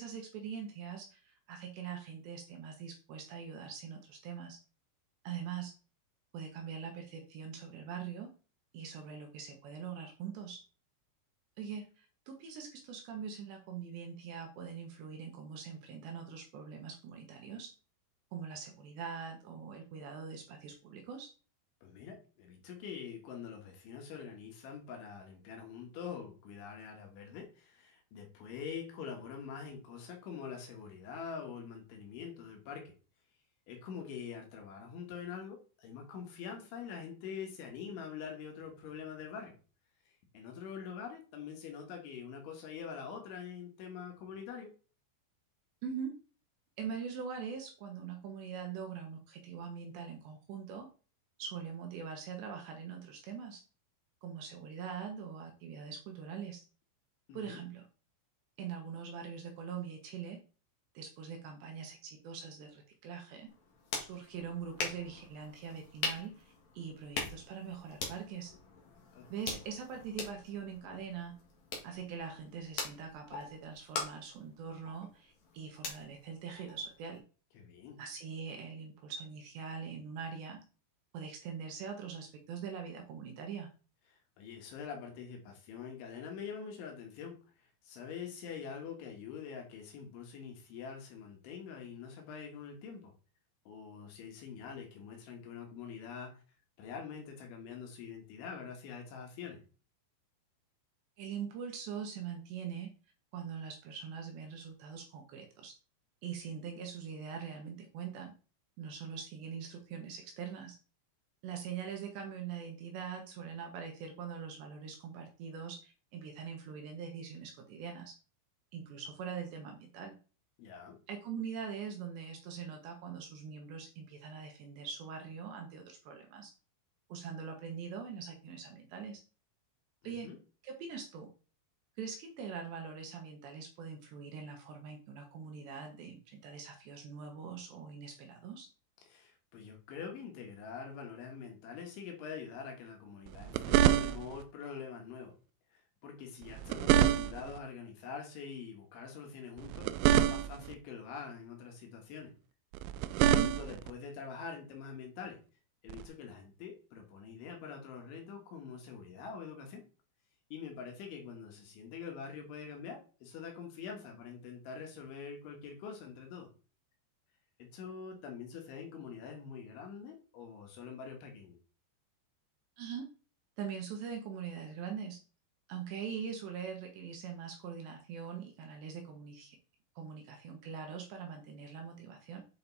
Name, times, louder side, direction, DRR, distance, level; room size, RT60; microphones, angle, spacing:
voice 1, 0.0-4.6 5.2-5.7 6.3-8.3 8.7-10.6 11.6-17.7 18.3-21.3 45.8-46.2 46.8-50.9 51.4-53.6 54.2-56.6 57.3-57.8 58.6-60.4 60.9-63.5 64.0-68.5 69.3-71.3 71.8-77.2 78.0-80.6 81.1-83.7 101.2-102.9 103.3-105.7 106.2-108.3 108.8-110.8 111.4-118.1 118.7-120.1 121.1-126.5 127.1-129.2 130.0-130.3 130.6-131.3 132.0-138.7 153.3-153.6 172.8-173.1 173.6-175.2 175.7-179.6 180.0-182.4, right 7 dB, 70° right, 3 dB, 3.0 m, -43 dB
voice 2, 21.8-32.9 33.7-39.5 40.1-44.7 57.3-57.6 69.1-69.3 77.5-78.0 84.4-93.1 93.7-96.4 96.8-99.6 120.6-121.0 130.0-130.4 139.1-145.3 145.7-152.3 153.2-155.4 155.8-159.8 160.5-166.5 167.6-171.6, left 6 dB, 70° left, 2 dB, 3.9 m, -45 dB
sound 1, 63.5-77.2, left 4 dB, 50° left, 2.2 m, -43 dB
sound 2, 143.3-144.4 146.4-147.6 149.6-150.8 152.7-153.9 155.9-156.1, right 11 dB, 85° right, 3.2 m, -27 dB
8.4 x 5.3 x 4.1 m, 0.36 s
omnidirectional pair, 5.8 m